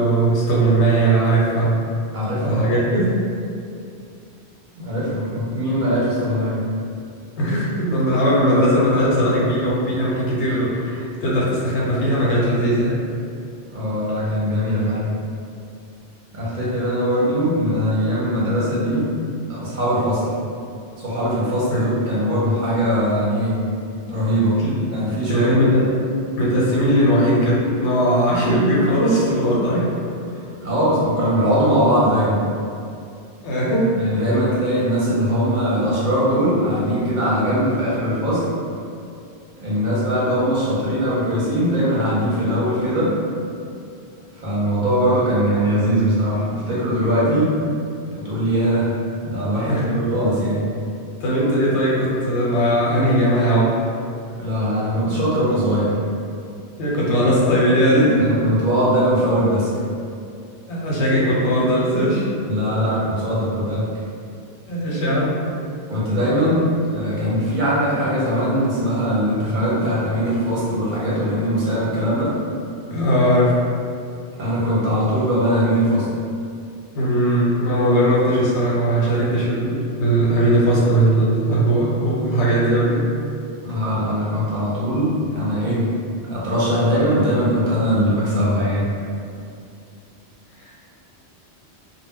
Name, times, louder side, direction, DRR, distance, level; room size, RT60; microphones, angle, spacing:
voice 1, 0.0-1.7 2.4-3.2 7.4-13.0 21.7-21.9 24.6-24.7 25.3-25.9 26.4-30.0 30.3-30.4 33.4-33.9 49.7-49.9 51.2-53.9 56.8-58.3 60.7-62.3 64.7-65.3 72.9-73.6 76.9-83.1 90.6-90.7, right 1 dB, 85° left, -6 dB, 1.0 m, -19 dB
voice 2, 2.1-2.7 4.8-6.6 13.7-15.1 16.3-19.1 19.5-20.3 21.0-23.6 24.1-24.6 24.9-25.6 30.6-32.5 34.0-38.5 39.6-43.2 44.4-47.5 48.1-48.9 49.2-50.7 54.4-56.0 57.2-57.3 58.2-59.7 62.4-63.9 65.9-72.4 74.4-76.1 83.6-85.8 86.2-88.9, equal, 50° right, -8 dB, 0.7 m, -21 dB
2.1 x 2.1 x 3.5 m, 2.5 s
omnidirectional pair, 1.1 m